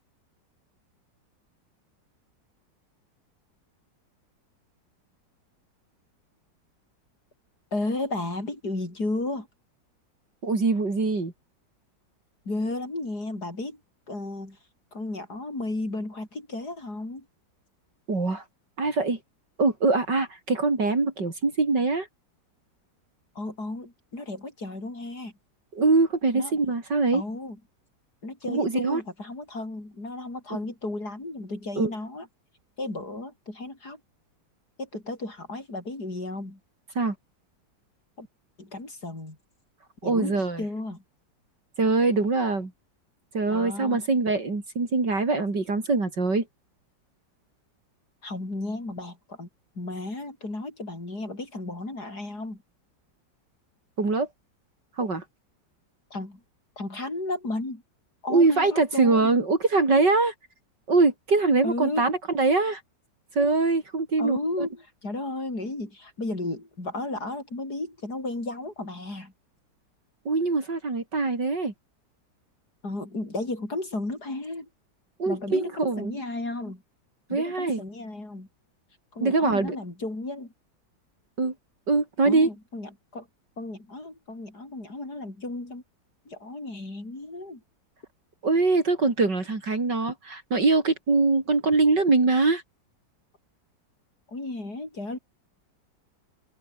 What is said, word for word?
Ê bà biết vụ gì chưa? Vụ gì vụ gì? Ghê lắm nha. Bà biết ờ, con nhỏ My bên khoa thiết kế không? Ủa, ai vậy? Ừ, ừ, à, à, cái con bé mà kiểu xinh xinh đấy á. Ồ ồ, nó đẹp quá trời luôn ha. Ừ, con bé đấy Nó xinh mà, sao đấy? ồ nó Có chơi vụ với gì tôi, hot? thật ra không có thân, nó, nó không có Ừ, thân với tôi lắm, nhưng mà tôi chơi với ừ, nó. Cái bữa tôi thấy nó khóc, cái tôi tới tôi hỏi bà biết vụ gì không? sao? Nó bị cắm sừng. Giải Ôi quyết giời, chưa? trời ơi, đúng là, trời ơi, sao mà Đó. xinh vậy, xinh xinh gái vậy mà bị cắm sừng à trời? Hồng nhan mà bạc phận. Mà tôi nói cho bà nghe, bà biết thằng bồ nó là ai không? Cùng lớp, không à? Thằng thằng Khánh lớp mình. Oh Ui, my vãi god thật luôn. trường, ui cái thằng đấy á, ui cái thằng đấy mà còn Ừ. tán lại con đấy á. Trời ơi, không tin Ừ, nổi luôn. trời đất ơi, nghĩ gì bây giờ, vỡ lỡ là tôi mới biết cho nó quen giấu mà bà. Ui nhưng mà sao thằng ấy tài thế? ờ, Đã gì còn cắm sừng nữa ba. Ui Mà bà biết kinh nó cắm sừng khủng. với ai không? Bà biết Với nó cắm hai, sừng với ai không? Con đừng có nhỏ bảo. mà nó làm chung với. Ừ, ừ, nói ờ, đi. con nhỏ con, con nhỏ con nhỏ con nhỏ mà nó làm chung trong chỗ nhà hàng á. Ui, tôi còn tưởng là thằng Khánh nó nó yêu cái con con Linh lớp mình mà. Ủa nhà hả? Trời ơi,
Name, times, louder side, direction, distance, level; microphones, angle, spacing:
voice 1, 7.7-9.5 12.5-13.8 14.1-14.6 14.9-17.3 23.4-25.3 26.3-26.5 27.1-27.6 28.2-32.3 32.8-34.0 34.8-36.6 38.2-38.3 38.6-39.4 40.0-41.0 43.5-44.0 48.2-49.5 49.8-52.6 56.1-56.4 56.8-57.8 58.2-59.3 61.6-62.0 64.2-69.3 72.8-74.7 75.3-76.8 77.3-78.5 79.1-80.5 82.2-83.3 83.6-85.8 86.3-87.6 94.3-95.2, left 2 dB, 60° left, 7.2 m, -34 dB
voice 2, 10.4-11.3 18.1-18.4 18.8-19.2 19.6-22.1 25.7-27.2 28.5-29.0 30.5-30.6 31.8-31.9 36.9-37.1 40.0-40.6 41.8-42.7 43.3-46.4 54.0-54.3 55.0-55.2 58.3-60.3 60.9-62.8 63.3-64.7 70.2-71.7 75.2-76.2 77.3-77.8 79.2-79.8 81.4-81.5 81.9-82.5 88.4-92.6, right 3 dB, 70° right, 4.9 m, -23 dB
omnidirectional pair, 2.0 m